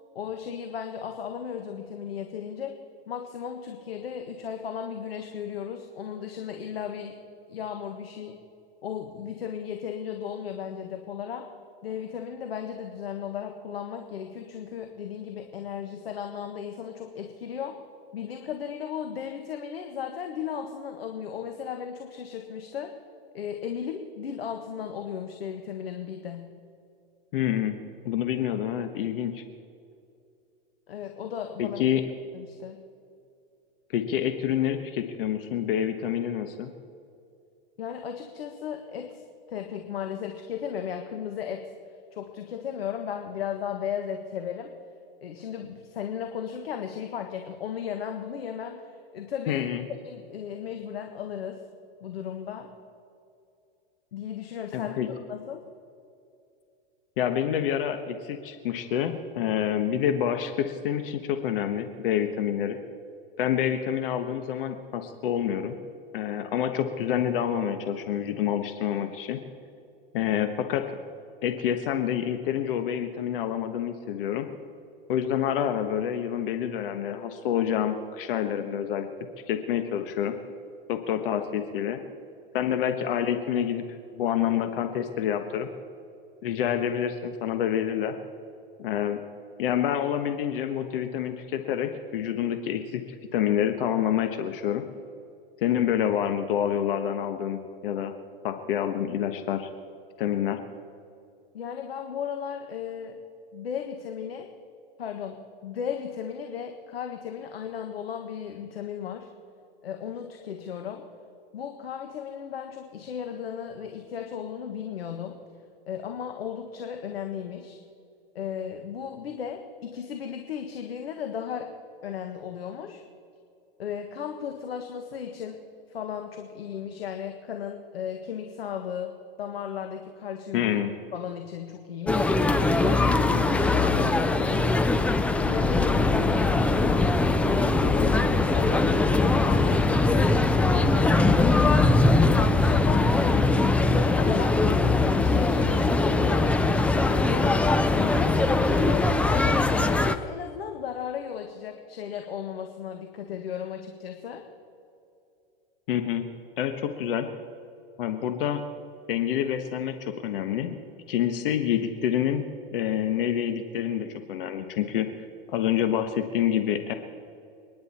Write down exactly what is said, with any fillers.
O şeyi bence asla alamıyoruz o vitamini yeterince. Maksimum Türkiye'de üç ay falan bir güneş görüyoruz. Onun dışında illa bir yağmur bir şey. O vitamin yeterince dolmuyor bence depolara. D vitamini de bence de düzenli olarak kullanmak gerekiyor. Çünkü dediğim gibi enerjisel anlamda insanı çok etkiliyor. Bildiğim kadarıyla bu D vitamini zaten dil altından alınıyor. O mesela beni çok şaşırtmıştı. E, emilim dil altından oluyormuş D vitamininin bir de. Hmm, bunu bilmiyordum. Evet, ilginç. Evet, o da bana Peki, çok şaşırtmıştı. peki et ürünleri tüketiyor musun? B vitamini nasıl? Yani açıkçası et de pek maalesef tüketemiyorum. Yani kırmızı et çok tüketemiyorum. Ben biraz daha beyaz et severim. E, Şimdi seninle konuşurken de şeyi fark ettim. Onu yemem, bunu yemem. E, Hı tabii hı. vitamin, e, mecburen alırız bu durumda diye düşünüyorum. E, Sen durum Peki. nasıl? Ya benim de bir ara eksik çıkmıştı. Ee, bir de bağışıklık sistemi için çok önemli B vitaminleri. Ben B vitamini aldığım zaman hasta olmuyorum. Ee, ama çok düzenli de almamaya çalışıyorum vücudumu alıştırmamak için. Ee, fakat et yesem de yeterince o B vitamini alamadığımı hissediyorum. O yüzden ara ara böyle yılın belli dönemleri hasta olacağım kış aylarında özellikle tüketmeye çalışıyorum. Doktor tavsiyesiyle. Sen de belki aile hekimine gidip bu anlamda kan testleri yaptırıp rica edebilirsin. Sana da verirler. Ee, yani ben olabildiğince multivitamin tüketerek vücudumdaki eksik vitaminleri tamamlamaya çalışıyorum. Senin böyle var mı doğal yollardan aldığın ya da takviye aldığın ilaçlar, vitaminler? Yani ben bu aralar e, B vitamini, pardon, D vitamini ve K vitamini aynı anda olan bir vitamin var. E, onu tüketiyorum. Bu K vitamininin ben çok işe yaradığını ve ihtiyaç olduğunu bilmiyordum. E, ama oldukça önemliymiş. E, bu bir de ikisi birlikte içildiğinde de daha önemli oluyormuş. E, kan pıhtılaşması için falan çok iyiymiş. Yani kanın e, kemik sağlığı, damarlardaki kalsiyum Hmm. falan için çok iyiymiş. En azından zarara yol açacak şeyler olmamasına dikkat ediyorum açıkçası. Hı hı. Evet, çok güzel. Ha, burada dengeli beslenmek çok önemli. İkincisi yediklerinin e, neyle yediklerin de çok önemli. Çünkü az önce bahsettiğim gibi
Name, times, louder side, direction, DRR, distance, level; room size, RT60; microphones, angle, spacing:
voice 1, 0.1-2.8 3.1-7.2 7.5-8.4 8.8-11.5 11.8-17.8 18.1-22.9 23.3-26.5 30.9-31.8 32.3-32.8 37.8-41.7 42.1-44.7 45.2-49.7 50.0-51.6 52.0-52.7 54.1-55.7 101.5-103.2 103.5-104.5 105.0-109.3 109.8-111.1 111.5-115.4 115.9-117.8 118.3-121.7 122.0-123.0 123.8-125.6 125.9-130.7 131.1-132.3 132.8-134.9 135.4-137.0 137.4-138.8 139.2-141.9 142.3-144.6 144.8-147.6 147.9-154.4, left 8 dB, 90° left, 5 dB, 1.5 m, -35 dB
voice 2, 27.3-27.8 28.0-29.4 31.6-32.0 33.9-36.7 49.5-49.8 54.7-55.1 57.2-62.8 63.4-65.8 66.1-69.4 70.1-70.8 71.4-74.5 75.1-79.1 79.5-80.3 80.9-82.0 82.5-83.8 84.1-85.7 86.4-88.1 88.8-89.2 89.6-93.0 93.3-94.8 95.6-98.1 98.4-99.7 100.2-100.6 130.5-130.9 155.9-156.2 156.6-157.3 158.0-158.6 159.1-160.7 161.1-162.4 162.7-165.1 165.5-166.9, left 10 dB, 65° left, 7 dB, 1.3 m, -27 dB
sound 1, 132.1-150.2, left 3 dB, 5° left, 0.4 m, -21 dB
30.0 x 10.5 x 4.3 m, 2.5 s
hypercardioid pair, 135°, 29 cm